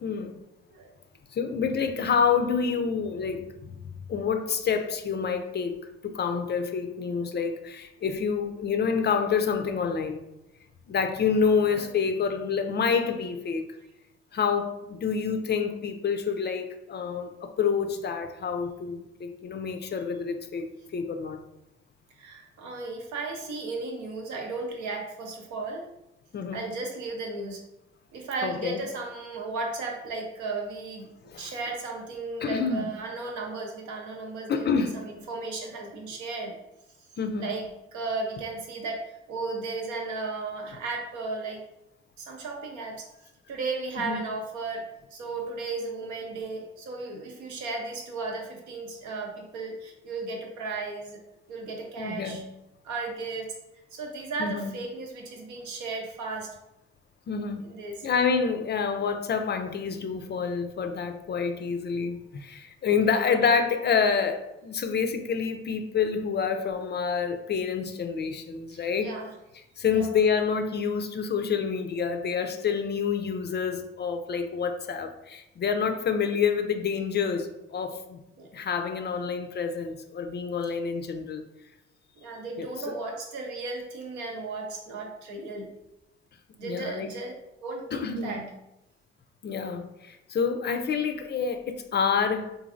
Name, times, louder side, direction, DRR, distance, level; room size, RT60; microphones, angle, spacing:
voice 1, 0.0-0.4 1.3-3.7 4.1-5.8 6.0-10.2 10.9-13.8 14.3-20.7 20.9-21.4 26.3-26.6 28.4-28.8 31.3-31.5 32.4-32.9 34.5-35.0 37.2-37.5 44.0-44.2 52.0-52.4 54.4-54.7 57.3-57.6 58.0-69.1 69.8-78.2 78.5-81.4 82.6-82.9 86.6-87.1 87.9-88.5 89.4-92.6, left 6 dB, 35° left, 7 dB, 0.4 m, -28 dB
voice 2, 11.7-12.0 22.2-25.9 26.5-27.6 28.1-31.1 31.4-36.6 37.4-37.7 37.9-41.6 42.2-43.1 43.5-51.2 51.5-52.4 52.8-53.6 53.9-56.5 57.6-58.1 63.0-63.3 68.7-69.3 69.9-70.3 78.4-78.5 82.2-85.7 86.6-87.3 87.6-88.4, right 3 dB, 70° right, 2 dB, 0.8 m, -35 dB
3.8 x 2.7 x 2.5 m, 0.91 s
hypercardioid pair, 45°, 30 cm